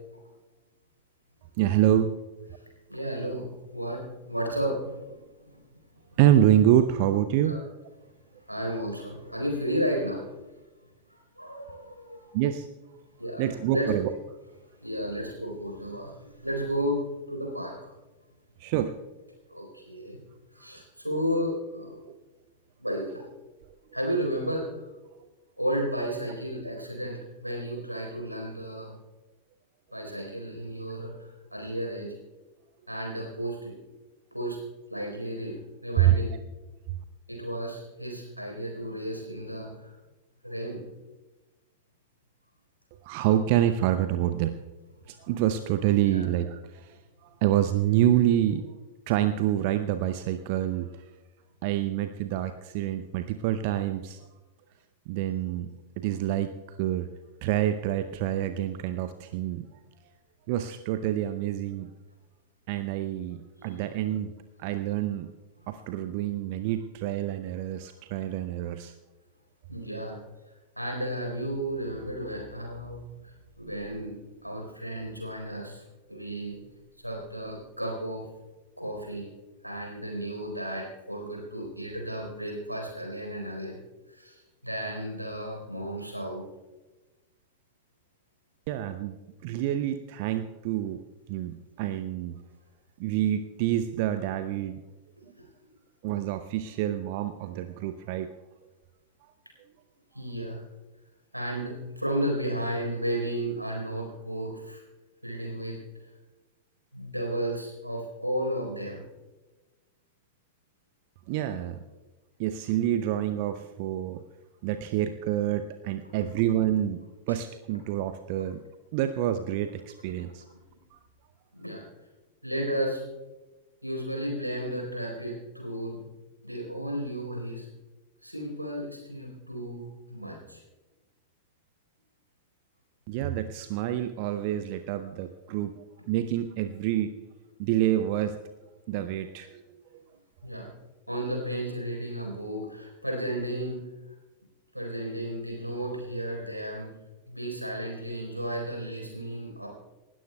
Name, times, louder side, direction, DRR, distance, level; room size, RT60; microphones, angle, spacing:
voice 1, 1.6-2.1 6.2-7.6 12.3-12.7 13.4-14.1 18.6-18.9 22.1-22.2 25.1-25.2 35.9-36.2 43.0-44.6 45.1-48.7 49.1-50.9 51.6-54.2 55.1-55.7 56.0-56.5 56.8-57.1 57.4-59.7 60.5-61.9 62.7-64.3 64.6-65.3 65.7-68.9 88.7-89.2 89.4-91.0 91.3-92.4 93.0-94.8 96.0-98.3 111.3-111.8 112.4-114.2 114.6-117.0 117.3-118.6 118.9-120.4 133.1-135.7 136.1-137.1 137.6-138.4 138.9-139.6, right 12 dB, 45° right, 10 dB, 0.7 m, -27 dB
voice 2, 2.9-3.5 3.7-5.6 7.4-7.6 8.5-10.2 11.1-12.3 13.2-13.9 14.8-17.0 17.3-17.9 19.5-20.2 20.5-22.0 22.8-23.2 23.9-24.7 25.6-28.9 29.9-32.1 32.9-33.7 34.3-34.6 34.9-36.3 37.3-39.9 40.4-40.8 46.0-46.3 63.6-63.8 69.7-70.2 70.8-74.1 74.4-76.6 77.0-78.2 78.8-79.3 79.6-83.8 84.1-86.4 100.1-100.6 101.3-104.8 105.2-105.7 106.9-109.0 120.5-120.8 121.5-121.8 122.4-123.0 123.8-126.0 126.4-127.7 128.2-130.6 140.4-140.7 141.1-143.8 144.7-146.9 147.3-149.7, right 1 dB, 90° right, 1 dB, 4.1 m, -33 dB
28.5 x 13.5 x 2.3 m, 1.1 s
figure-of-eight pair, 90°, 0 cm